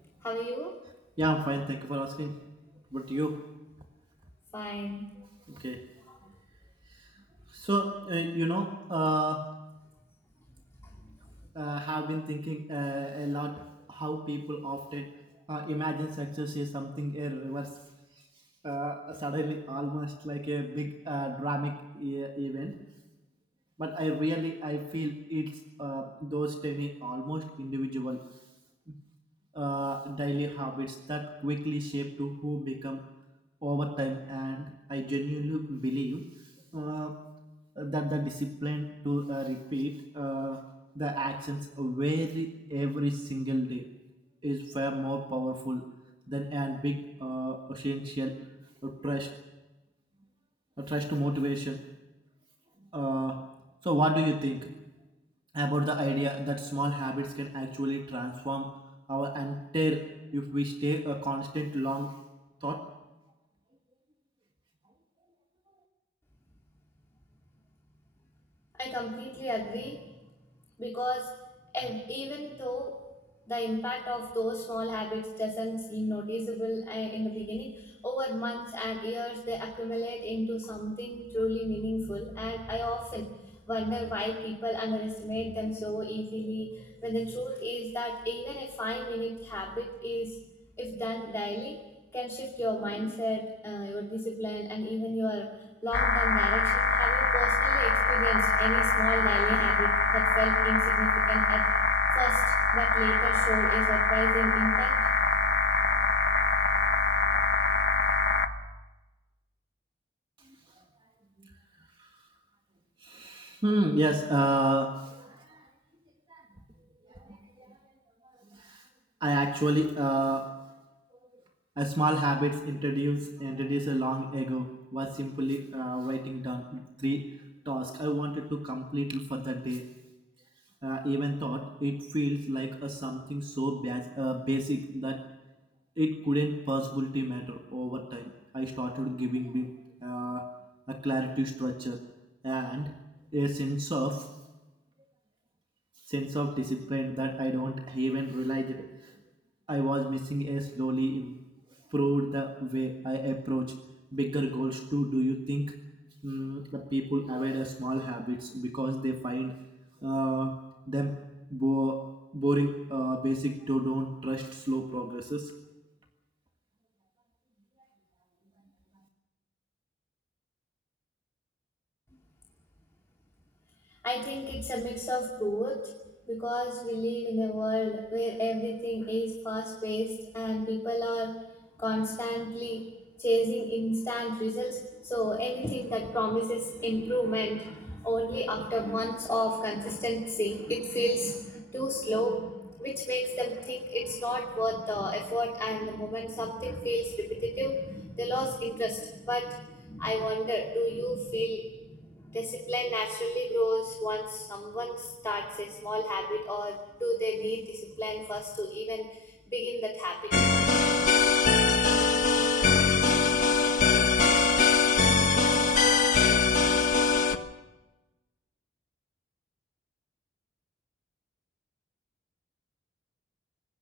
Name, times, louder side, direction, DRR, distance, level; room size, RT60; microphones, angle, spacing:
voice 1, 0.2-0.7 4.5-5.1 10.8-10.9 68.7-70.0 70.8-71.3 71.7-72.9 73.5-90.4 90.8-91.8 92.1-95.5 95.8-101.6 102.1-102.4 102.7-105.0 174.0-175.8 176.3-181.3 181.8-182.8 183.2-201.8 202.2-210.5, equal, 15° left, -2 dB, 2.3 m, -32 dB
voice 2, 1.2-2.3 2.9-3.4 5.5-5.8 6.9-7.1 7.5-9.5 11.5-15.1 15.5-17.7 18.6-22.8 23.8-28.2 28.9-29.0 29.5-33.0 33.6-36.2 36.7-37.2 37.8-40.6 40.9-43.9 44.4-45.8 46.3-48.4 48.8-49.3 50.8-51.8 52.9-53.4 53.8-54.7 55.5-58.7 59.1-62.1 62.6-62.8 111.4-111.5 112.0-112.1 113.0-115.7 116.3-116.5 117.1-117.7 118.5-118.9 119.2-120.5 121.8-127.3 127.6-129.8 130.8-135.2 136.0-139.7 140.0-140.5 140.9-142.0 142.4-142.9 143.3-144.3 146.1-149.2 149.7-151.3 151.9-153.7 154.1-155.7 156.2-159.5 160.0-160.6 160.9-161.2 161.5-162.0 162.3-165.5, right 1 dB, 30° right, 3 dB, 1.7 m, -31 dB
sound 1, 95.9-108.5, left 3 dB, 75° left, 1.5 m, -25 dB
sound 2, 210.3-217.4, left 4 dB, 50° left, 1.5 m, -22 dB
25.0 x 20.0 x 6.8 m, 1.1 s
head